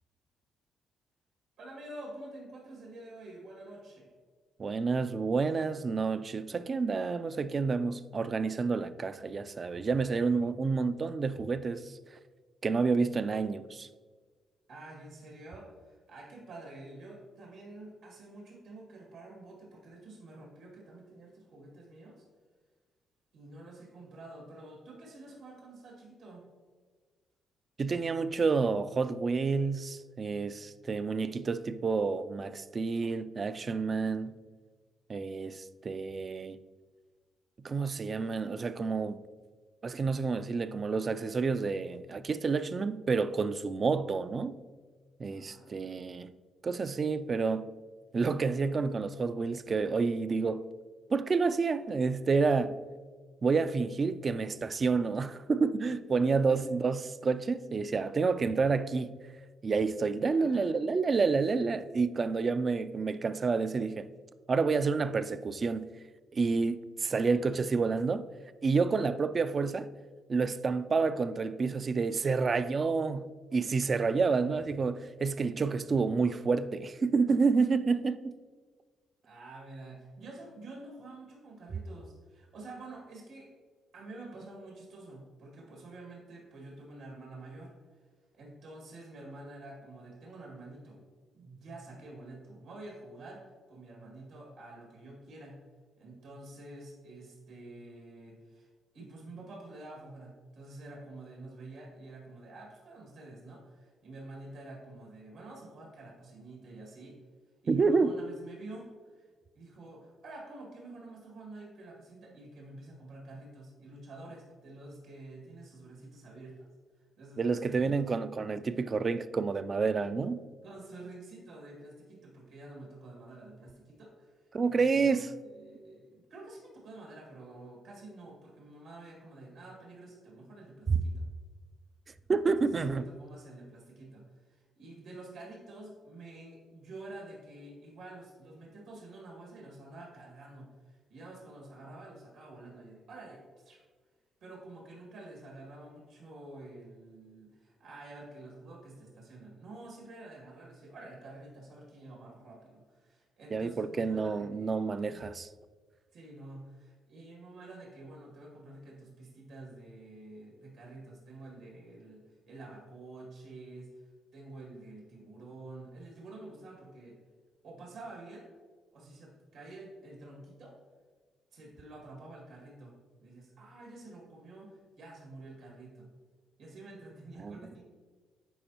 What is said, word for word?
Hola amigo, ¿cómo te encuentras el día de hoy? Buenas noches. Buenas, buenas noches. Pues aquí andamos, aquí andamos, organizando la casa, ya sabes. Ya me salieron un, un montón de juguetes que no había visto en años. Ay, ¿en serio? Ay, qué padre. Yo también hace mucho tengo que reparar un bote porque de hecho se me rompió que también tenía estos juguetes míos y no los he comprado. Pero ¿tú qué sueles jugar cuando estás chiquito? Yo tenía mucho Hot Wheels, este, muñequitos tipo Max Steel, Action Man, este, ¿cómo se llaman? O sea, como, es que no sé cómo decirle, como los accesorios de, aquí está el Action Man, pero con su moto, ¿no? Este, cosas así, pero lo que hacía con, con los Hot Wheels, que hoy digo, ¿por qué lo hacía? Este era, voy a fingir que me estaciono. Ponía dos, dos coches y decía, tengo que entrar aquí. Y ahí estoy, la, la, la, la, la, la, la, la, la. Y cuando ya me, me cansaba de ese, dije, ahora voy a hacer una persecución. Y salía el coche así volando. Y yo con la propia fuerza lo estampaba contra el piso así de, se rayó. Y sí se rayaba, ¿no? Así como, es que el choque estuvo muy fuerte. Ah, mira, yo, so- yo no jugaba mucho con carritos. O sea, bueno, es que a mí me pasó algo muy chistoso, porque pues obviamente pues yo tuve una hermana mayor. Entonces mi hermana era como de, tengo un hermanito, ya saqué boleto, voy a jugar con mi hermanito a lo que yo quiera. Entonces, este... Y pues mi papá pues le daba flojera. Entonces era como de, nos veía y era como de, ah, pues juegan ustedes, ¿no? Y mi hermanita era como de, bueno, vamos a jugar que a la cocinita y así. Y mi mamá una vez me vio y dijo, ahora, ¿cómo que mi hijo no me está jugando ahí que la cocinita? Y que me empieza a comprar carritos y luchadores, de los que tienen sus bracitos abiertos. De esos De que los que te vienen con, con el típico ring como de madera, ¿no? con su ringcito de plastiquito, porque ya no me tocó de madera, de plastiquito. ¿Cómo crees? Este, creo que sí me tocó de madera, pero casi no, porque mi mamá veía como de, nada, peligrosito, mejor el de plastiquito. Entonces sí me tocó más el de plastiquito. Y de los carritos, me, yo era de que igual los, los metía todos en una bolsa y los andaba cargando. Y ya más cuando los agarraba, los sacaba volando y de, órale. Pero como que nunca les agarraba mucho el... Ay, a ver, que los juegos que se estacionan. No, siempre era de agarrar y decir, órale, carreritas, a ver quién llega más rápido. Ya vi Entonces por mi qué mamá era no, de no que... manejas. Sí, no. Y mi mamá era de que, bueno, te voy a comprar que tus pistitas de, de carritos. Tengo el del el lavacoches, tengo el del tiburón. El del tiburón me gustaba porque o pasaba bien, o si se caía el, el tronquito, se te lo atrapaba el carrito. Y decías, ah, ya se lo comió, ya se murió el carrito. Y así me entretenía con Ah, él.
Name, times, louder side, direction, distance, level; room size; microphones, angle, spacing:
voice 1, 1.6-4.1 14.7-22.2 23.3-26.4 45.3-46.0 56.5-56.7 60.4-60.7 75.9-76.2 79.2-83.5 83.9-87.7 88.0-88.1 88.3-91.0 91.3-95.6 96.0-107.2 107.6-109.3 109.5-116.7 117.2-117.8 120.6-131.3 132.6-143.8 144.4-155.3 156.1-164.0 164.3-167.2 167.6-168.5 168.9-170.8 171.5-176.1 176.6-177.8, right 2 dB, 85° right, 2.0 m, -49 dB
voice 2, 4.6-12.0 12.6-13.9 27.8-34.4 35.1-36.6 37.6-39.2 39.8-44.5 45.2-46.3 46.6-47.7 48.1-50.7 51.1-52.8 53.4-59.2 59.6-64.1 64.5-65.9 66.3-68.3 68.6-69.9 70.3-78.3 107.7-108.1 117.4-120.4 124.5-125.3 130.9-131.0 132.3-133.1 153.5-155.5 177.4-177.6, right 4 dB, 40° right, 0.3 m, -29 dB
10.0 x 4.0 x 2.9 m
cardioid pair, 90°, 0 cm